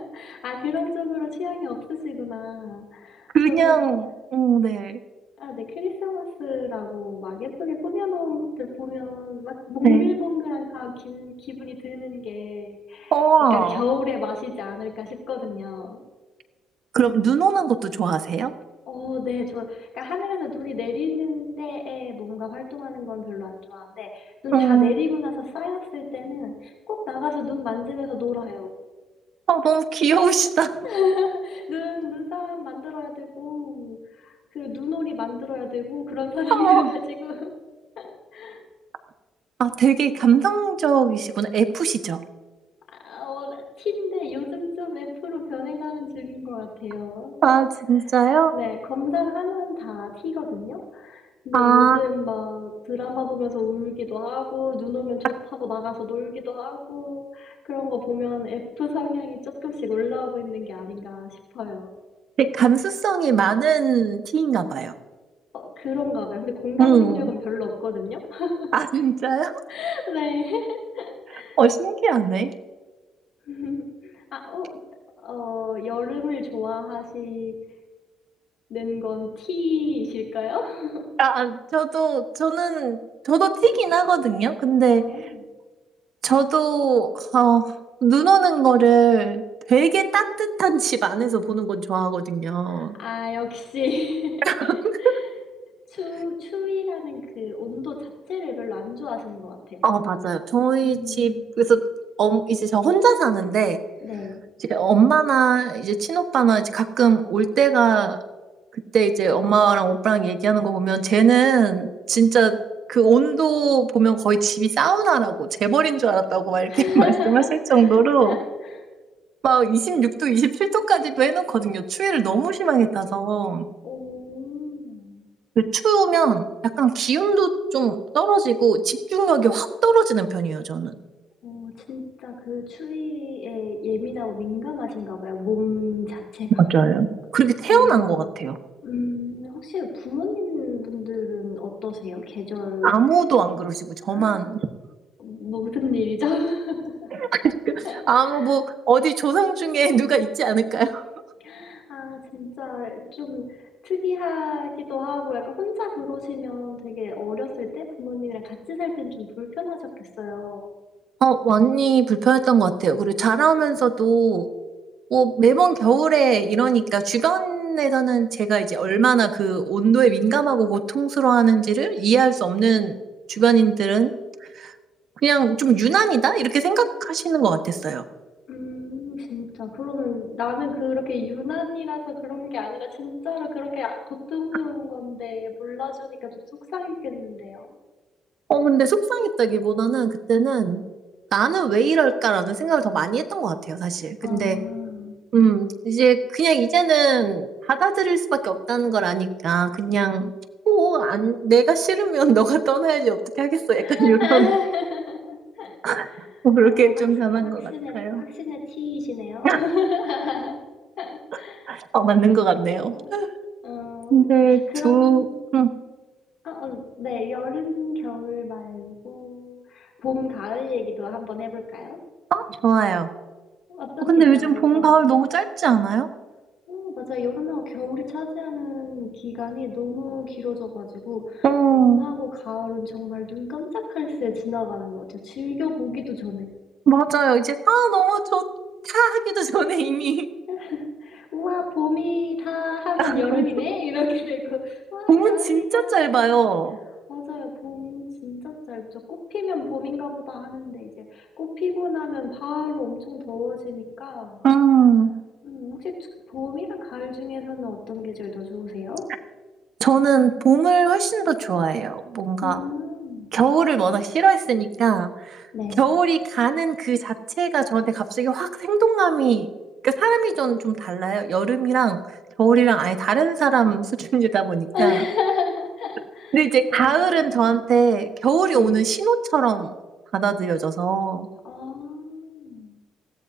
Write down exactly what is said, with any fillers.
아 그런 쪽으로 취향이 없으시구나. 저는 그냥 어 네. 아 네 크리스마스라고 막 예쁘게 꾸며 놓은 것들 보면 막 네. 몽글몽글한 기 기분이 드는 게 약간 우와. 겨울의 맛이지 않을까 싶거든요. 그럼 눈 오는 것도 좋아하세요? 어 네. 저 그러니까 하늘에서 눈이 내리는 때에 뭔가 활동하는 건 별로 안 좋아하는데 눈 다 어. 내리고 나서 쌓였을 때는 꼭 나가서 눈 만지면서 놀아요. 아 너무 귀여우시다. 눈 눈사람 만들어야 되고 그 눈오리 만들어야 되고 그런 사람이라 아. 가지고. 아 되게 감성적이시구나. F시죠? 아 어 T인데 요즘 좀 F로 변해가는 중인 것 같아요. 아 진짜요? 네. 검사하면 다 T거든요. 근데 아. 요즘 막 드라마 보면서 울기도 하고 눈 오면 좋다고 나가서 놀기도 하고 그런 거 보면 F 성향이 쪼끔씩 올라오고 있는 게 아닌가 싶어요. 되게 감수성이 많은 T인가 봐요. 어 그런가 봐요. 근데 공감 능력은 음. 별로 없거든요. 아 진짜요? 네. 어 신기하네. 아 어 어 여름을 좋아하시는 건 T이실까요? 아 아 저도 저는 저도 T긴 하거든요. 근데 어. 저도 어 눈 오는 거를 되게 따뜻한 집 안에서 보는 건 좋아하거든요. 아 역시. 추 추위라는 그 온도 자체를 별로 안 좋아하시는 것 같아요. 어 맞아요. 저희 음. 집 그래서 엄 이제 저 혼자 사는데 네. 이제 엄마나 이제 친오빠나 이제 가끔 올 때가 그때 이제 엄마랑 오빠랑 얘기하는 거 보면 쟤는 진짜 그 온도 보면 거의 집이 사우나라고 재벌인 줄 알았다고 막 이렇게 말씀하실 정도로 막 이십육 도 이십칠 도까지도 해 놓거든요, 추위를 너무 심하게 타서. 오. 그 추우면 약간 기운도 좀 떨어지고 집중력이 확 떨어지는 편이에요, 저는. 어 진짜 그 추위에 예민하고 민감하신가 봐요, 몸 자체가. 맞아요. 그렇게 태어난 것 같아요. 음 혹시 부모님 분들은 어떠세요? 계절 아무도 안 그러시고 저만 뭐 무슨 일이죠? 아무 뭐 어디 조상 중에 누가 있지 않을까요? 아 진짜 좀 특이하기도 하고 약간 혼자 그러시면 되게 어렸을 때 부모님이랑 같이 살 땐 좀 불편하셨겠어요. 어 많이 불편했던 것 같아요. 그리고 자라면서도 뭐 매번 겨울에 이러니까 주변에서는 제가 이제 얼마나 그 온도에 민감하고 고통스러워하는지를 이해할 수 없는 주변인들은 그냥 '좀 유난이다.' 이렇게 생각하시는 것 같았어요. 음 진짜 그러면 나는 그렇게 유난이라서 그런 게 아니라 진짜로 그렇게 아 고통스러운 건데 몰라 주니까 좀 속상했겠는데요. 어 근데 속상했다기보다는 그때는 '나는 왜 이럴까.'라는 생각을 더 많이 했던 것 같아요, 사실. 근데 아. 음 이제 그냥 이제는 받아들일 수밖에 없다는 걸 아니까 그냥 뭐 안 '내가 싫으면 너가 떠나야지 어떻게 하겠어.' 약간 요런 뭐 그렇게 좀 어 변한 것 확신의 같아요. 확신의 T이시네요. 어 맞는 것 같네요. 어 근데 그러면 주 음. 어 어 네. 여름, 겨울 말고 봄, 가을 얘기도 한번 해 볼까요? 어 좋아요. 어 어떤 게 근데 요즘 봄, 좋아요? 가을 너무 짧지 않아요? 어 맞아요. 여름하고 겨울이 차지하는 기간이 너무 길어져 가지고 어. 봄하고 가을은 정말 눈 깜짝할 새에 지나가는 것 같아요, 즐겨 보기도 전에. 맞아요. 이제 '아 너무 좋다.' 하기도 전에 이미 '우와 봄이다.' 하면 여름이네 이렇게 되고 '와 봄은 진짜 가을이다.' 짧아요. 맞아요. 봄 진짜 짧죠. '꽃 피면 봄인가 보다.' 하는데 이제 꽃 피고 나면 바로 엄청 더워지니까 음. 음 혹시 저 봄이랑 가을 중에서는 어떤 계절 더 좋으세요? 저는 봄을 훨씬 더 좋아해요. 뭔가 음. 겨울을 워낙 싫어했으니까 네. 겨울이 가는 그 자체가 저한테 갑자기 확 생동감이 그러니까 사람이 저는 좀 달라요. 여름이랑 겨울이랑 아예 다른 사람 수준이다 보니까. 근데 이제 가을은 저한테 겨울이 오는 신호처럼 받아들여져서 아.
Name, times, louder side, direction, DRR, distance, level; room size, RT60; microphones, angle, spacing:
voice 1, 0.0-3.9 5.4-13.1 13.5-16.0 18.9-28.7 30.8-37.5 38.0-38.6 43.0-47.4 48.2-55.2 55.5-61.9 65.5-68.7 69.7-71.6 73.5-74.8 75.2-77.5 78.7-81.0 84.9-85.4 92.7-95.3 95.9-99.8 100.8-101.5 104.0-104.4 116.7-118.8 123.8-125.3 131.4-136.5 137.7-138.3 138.8-142.9 144.1-144.4 145.2-147.1 147.8-148.5 151.4-153.5 153.8-160.7 178.5-184.0 184.3-186.5 186.7-187.7 194.2-195.1 203.7-206.3 206.6-207.0 207.3-210.6 211.0-211.8 212.9-213.1 213.6-214.3 214.7-215.3 216.4-222.0 223.7-225.0 226.7-236.5 240.5-246.3 247.1-254.5 255.4-255.9 256.3-259.0 262.4-263.3 265.5-265.8 274.7-276.4 276.7-277.6 278.5-278.9 281.4-282.8, left 5 dB, 70° left, 1 dB, 2.6 m, -30 dB
voice 2, 3.3-5.0 9.8-10.1 13.1-13.8 16.9-18.5 24.5-24.9 29.5-30.7 36.5-36.9 39.6-42.2 47.4-48.5 51.5-52.0 62.4-64.9 66.8-67.3 68.7-69.5 71.6-72.5 81.2-83.0 83.2-85.0 86.2-87.7 88.0-93.0 94.4-95.1 99.8-101.8 102.2-103.8 104.7-108.2 108.9-112.6 112.9-117.4 117.7-118.4 119.4-123.7 125.6-130.9 136.6-138.6 142.8-144.6 147.1-151.0 161.2-164.5 165.1-173.0 173.3-174.1 174.6-174.7 175.2-178.0 188.5-190.8 191.3-194.6 195.3-200.3 200.7-204.5 205.8-206.1 206.4-208.2 209.4-209.6 211.7-213.3 214.1-215.3 215.5-215.7 222.3-223.1 224.0-226.1 231.4-232.1 236.9-238.5 238.8-240.3 243.0-243.4 245.1-246.8 254.4-255.1 259.8-262.6 263.3-265.4 265.8-269.5 269.8-272.0 272.4-275.0 276.3-279.7 280.1-281.3, right 6 dB, 65° right, 9 dB, 1.2 m, -20 dB
20.0 x 16.5 x 2.7 m, 1.3 s
cardioid pair, 90°, 0 cm